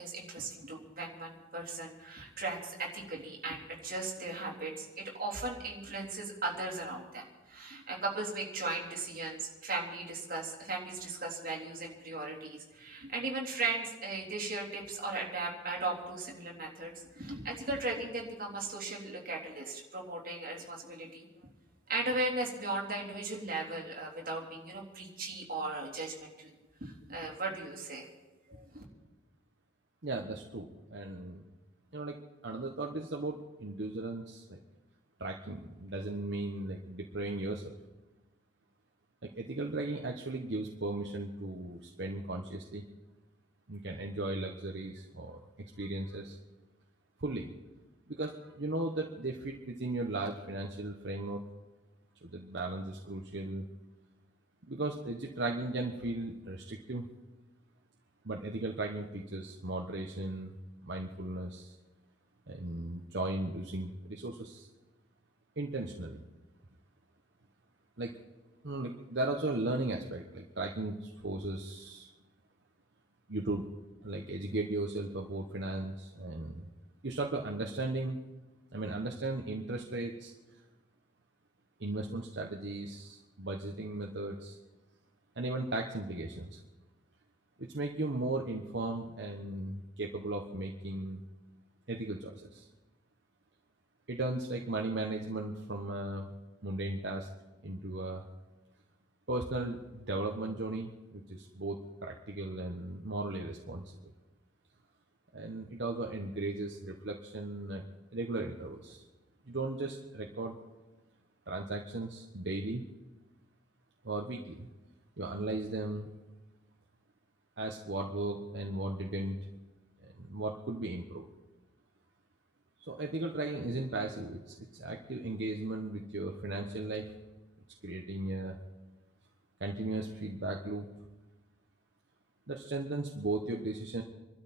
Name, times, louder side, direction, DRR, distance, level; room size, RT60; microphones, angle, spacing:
voice 1, 0.0-21.3 21.9-26.5 26.8-28.1 28.5-28.8, right 2 dB, 50° right, -2 dB, 3.6 m, -37 dB
voice 2, 30.0-31.4 31.9-32.2 32.4-34.6 35.2-37.7 39.2-42.8 43.7-45.4 45.8-46.4 47.2-47.5 48.1-51.4 52.2-53.6 54.7-57.1 58.2-60.5 60.8-61.8 62.5-64.7 65.6-66.2 68.0-68.1 68.6-72.1 73.3-73.6 74.0-76.7 77.0-78.2 78.7-80.3 81.8-84.6 85.4-86.6 87.6-91.2 91.9-92.7 94.1-96.3 96.6-97.3 97.6-98.2 99.3-103.8 105.3-107.8 108.1-109.0 109.5-110.5 111.5-112.8 114.0-114.7 115.2-116.1 117.6-119.4 120.0-121.3 122.8-127.1 127.8-128.6 129.6-130.9 132.5-134.0, right 2 dB, 65° right, 1 dB, 1.2 m, -36 dB
26.0 x 12.5 x 4.3 m, 1.1 s
head